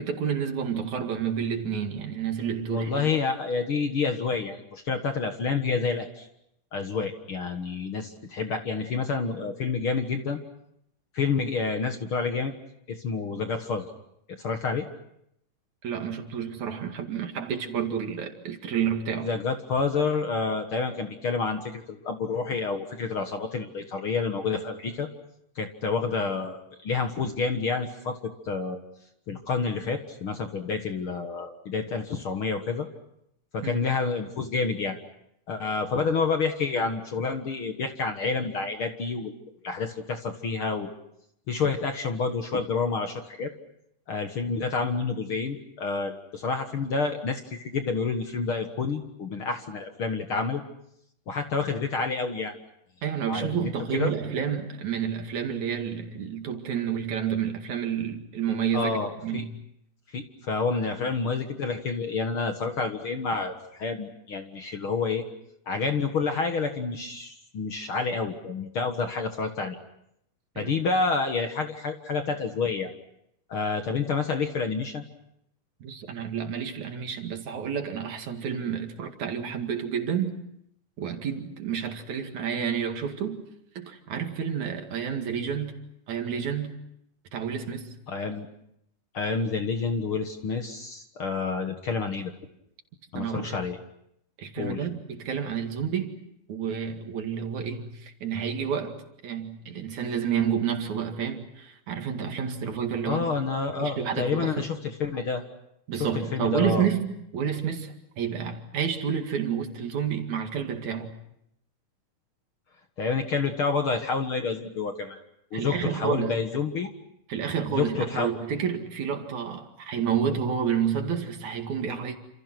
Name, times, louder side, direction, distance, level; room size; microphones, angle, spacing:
voice 1, 0.0-3.1 15.8-19.4 33.6-33.8 53.0-59.0 59.2-59.5 70.6-70.7 75.8-80.4 81.0-83.4 83.8-85.8 86.1-86.8 87.3-88.0 93.2-93.6 94.4-96.2 96.5-103.4 103.7-104.6 105.9-111.2 115.5-116.4 117.3-122.2, right 7 dB, 65° right, 3.5 m, -30 dB
voice 2, 2.7-6.3 6.7-10.4 11.1-12.5 12.9-13.9 14.3-14.9 19.2-25.1 25.6-28.8 29.3-32.9 33.5-35.0 35.5-39.3 39.6-40.9 41.5-43.5 44.1-50.6 51.3-52.5 53.3-54.1 58.7-59.4 60.1-65.2 65.7-69.8 70.6-72.9 73.5-75.1 88.1-88.5 89.1-92.3 93.1-93.8 94.6-94.9 103.1-105.4 106.3-106.9 113.0-115.2 115.5-116.9 117.7-118.3 118.6-118.7, left 4 dB, 50° left, 2.0 m, -29 dB
29.0 x 27.5 x 6.2 m
omnidirectional pair, 3.7 m